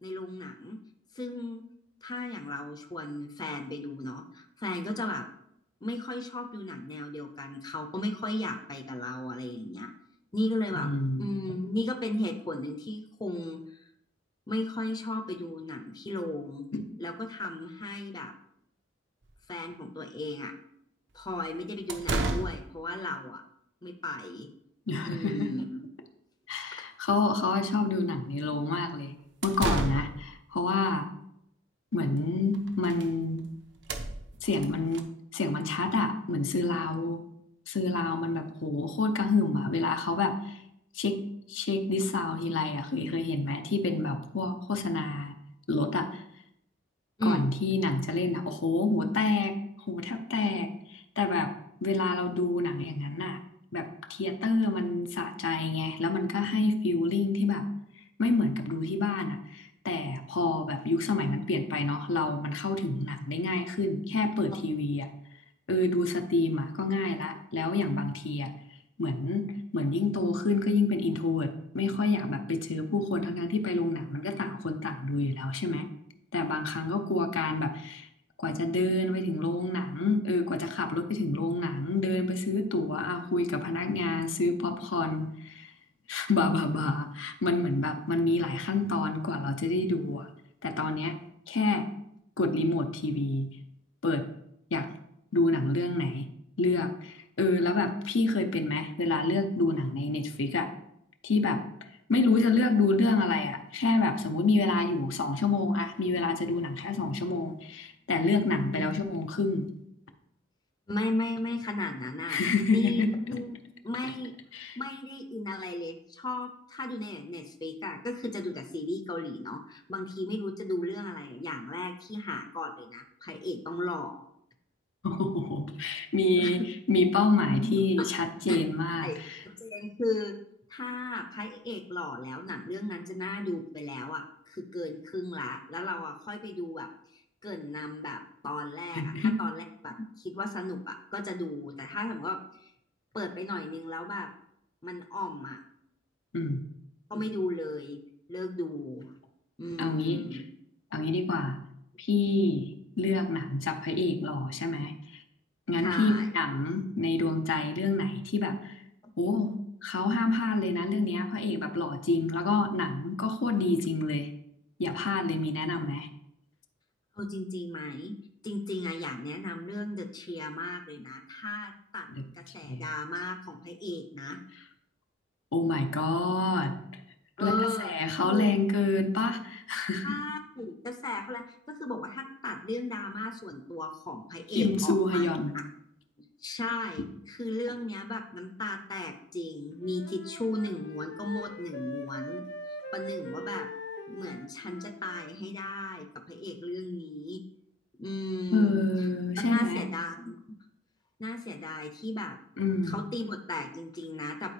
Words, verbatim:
ในโรงหนังซึ่งถ้าอย่างเราชวนแฟนไปดูเนาะแฟนก็จะแบบไม่ค่อยชอบดูหนังแนวเดียวกันเขาก็ไม่ค่อยอยากไปกับเราอะไรอย่างเงี้ยนี่ก็เลยแบบอืมนี่ก็เป็นเหตุผลหนึ่งที่คงไม่ค่อยชอบไปดูหนังที่โรงแล้วก็ทำให้แบบแฟนของตัวเองอ่ะพลอยไม่ได้ไปดูหนังด้วยเพราะว่าเราอ่ะไม่ไปเขาเขาชอบดูหนังในโรงมากเลยเมื่อก่อนนะเพราะว่าเหมือนมันเสียงมันเสียงมันชัดอะเหมือนซื้อราวซื้อราวมันแบบโหโคตรกระหึ่มอะเวลาเขาแบบเช็คเช็คดิสซาวทีไรอะเคยเคยเห็นไหมที่เป็นแบบพวกโฆษณารถอะก่อนที่หนังจะเล่นอะโอ้โหหัวแตกหูแทบแตกแต่แบบเวลาเราดูหนังอย่างนั้นอะแบบเธียเตอร์มันสะใจไงแล้วมันก็ให้ฟีลลิ่งที่แบบไม่เหมือนกับดูที่บ้านอะแต่พอแบบยุคสมัยมันเปลี่ยนไปเนาะเรามันเข้าถึงหนังได้ง่ายขึ้นแค่เปิดทีวีอะเออดูสตรีมอะก็ง่ายละแล้วอย่างบางทีอะเหมือนเหมือนยิ่งโตขึ้นก็ยิ่งเป็นอินโทรเวิร์ตไม่ค่อยอยากแบบไปเจอผู้คนทั้งๆที่ไปโรงหนังมันก็ต่างคนต่างดูอยู่แล้วใช่ไหมแต่บางครั้งก็กลัวการแบบกว่าจะเดินไปถึงโรงหนังเออกว่าจะขับรถไปถึงโรงหนังเดินไปซื้อตั๋วอ่ะคุยกับพนักงานซื้อป๊อปคอร์นบาบาบามันเหมือนแบบมันมีหลายขั้นตอนกว่าเราจะได้ดูอ่ะแต่ตอนเนี้ยแค่กดรีโมททีวีเปิดอยากดูหนังเรื่องไหนเลือกเออแล้วแบบพี่เคยเป็นไหมเวลาเลือกดูหนังใน Netflix อ่ะที่แบบไม่รู้จะเลือกดูเรื่องอะไรอ่ะแค่แบบสมมุติมีเวลาอยู่สองชั่วโมงอ่ะมีเวลาจะดูหนังแค่สองชั่วโมงแต่เลือกหนังไปแล้วชั่วโมงครึ่งไม่ไม่ไม่ขนาดนั้นอ่ะนี่ไม่ไม่ได้อินอะไรเลยชอบถ้าดูใน Netflix อ่ะก็คือจะดูแต่ซีรีส์เกาหลีเนาะบางทีไม่รู้จะดูเรื่องอะไรอย่างแรกที่หาก่อนเลยนะพระเอกต้องหล่อมีมีเป้าหมายที่ชัดเจนมากชัดเจนคือถ้าพระเอกหล่อแล้วหนังเรื่องนั้นจะน่าดูไปแล้วอ่ะคือเกินครึ่งละแล้วเราอ่ะค่อยไปดูแบบเกินนำแบบตอนแรกถ้าตอนแรกแบบคิดว่าสนุกอ่ะก็จะดูแต่ถ้าสมมติว่าเปิดไปหน่อยนึงแล้วแบบมันอ่อมอ่ะก็ไม่ดูเลยเลิกดูเอางี้เอางี้ดีกว่าพี่เลือกหนังจากพระเอกหล่อใช่ไหมงั้นพี่หนังในดวงใจเรื่องไหนที่แบบโอ้เขาห้ามพลาดเลยนะเรื่องนี้พระเอกแบบหล่อจริงแล้วก็หนังก็โคตรดีจริงเลยอย่าพลาดเลยมีแนะนำไหมเอาจริงๆไหมจริงๆอะอยากแนะนำเรื่อง The Cheer มากเลยนะถ้าตัดกระแสดราม่าของพระเอกนะโอ้ my god แล้วกระแสเขาแรงเกินปะใช่กระแสเขาแรงก็คือบอกว่าถ้าตัดเรื่องดราม่าส่วนตัวของพระเอกออกมาใช่คือเรื่องนี้แบบน้ำตาแตกจริงมีทิชชู่หนึ่งม้วนก็หมดหนึ่งม้วนประหนึ่งว่าแบบเหมือนฉันจะตายให้ได้กับพระเอกเรื่องนี้อืมน่าเสียดายน่าเสียดายที่แบบเขาตีบทแตกจริงๆนะแต่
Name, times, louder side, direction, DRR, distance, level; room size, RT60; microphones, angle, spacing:
voice 1, 0.0-0.8 1.2-1.6 2.0-5.2 5.8-9.9 10.3-10.9 11.2-13.9 14.5-16.6 17.0-18.3 19.5-20.5 21.1-23.4 23.8-24.5 25.0-25.8 26.8-26.9 47.2-47.5 64.5-64.6 108.7-108.8 110.9-112.4 112.7-113.6 113.8-114.3 114.8-124.2 126.4-126.5 127.3-127.7 128.5-128.6 129.0-129.2 129.4-130.3 130.7-136.9 137.1-142.7 143.1-144.3 144.8-145.6 147.1-148.0 148.3-149.1 149.6-150.4 155.8-156.3 167.2-168.1 168.4-172.1 172.3-174.4 177.4-177.9 178.2-178.5 179.7-181.4 181.8-185.3 185.5-185.6 186.2-192.4 192.9-193.7 194.1-197.4 198.0-198.9 199.4-200.4 201.2-202.4 202.9-204.5, left 2 dB, 20° left, 6 dB, 0.5 m, -35 dB
voice 2, 10.8-11.3 16.7-16.8 24.9-25.5 26.5-29.1 29.4-31.1 31.9-33.4 34.4-35.0 35.3-37.2 37.7-40.4 41.0-41.2 41.5-45.3 45.7-46.2 47.2-49.5 49.9-51.5 51.8-53.4 53.7-57.6 58.2-65.1 65.7-68.5 69.0-75.9 76.3-78.0 78.4-85.7 86.1-90.3 90.6-91.2 91.5-91.9 92.4-93.5 94.0-94.2 94.7-94.9 95.3-96.3 96.6-100.7 101.2-101.6 102.1-109.7 112.3-113.4 114.5-114.8 125.0-126.6 126.9-129.4 139.0-139.4 146.3-146.6 149.8-150.2 150.9-151.6 152.0-152.7 153.0-154.9 155.7-158.6 159.2-159.6 159.8-164.3 164.8-166.1 172.2-172.3 172.6-172.9 175.5-176.7 177.4-177.5 177.8-180.2 184.5-185.5 198.5-199.8 202.6-203.0, left 3 dB, 90° left, 6 dB, 0.8 m, -28 dB
sound 1, 19.3-19.4 21.3-21.4 21.9-22.7 29.2-30.3 32.2-32.3 32.5-33.1 33.4-33.5 33.7-35.0, right 2 dB, 65° right, 0.7 m, -32 dB
Wind instrument woodwind instrument, 189.7-195.4, left 1 dB, 60° left, 0.8 m, -41 dB
11.0 x 4.4 x 3.3 m, 0.76 s
head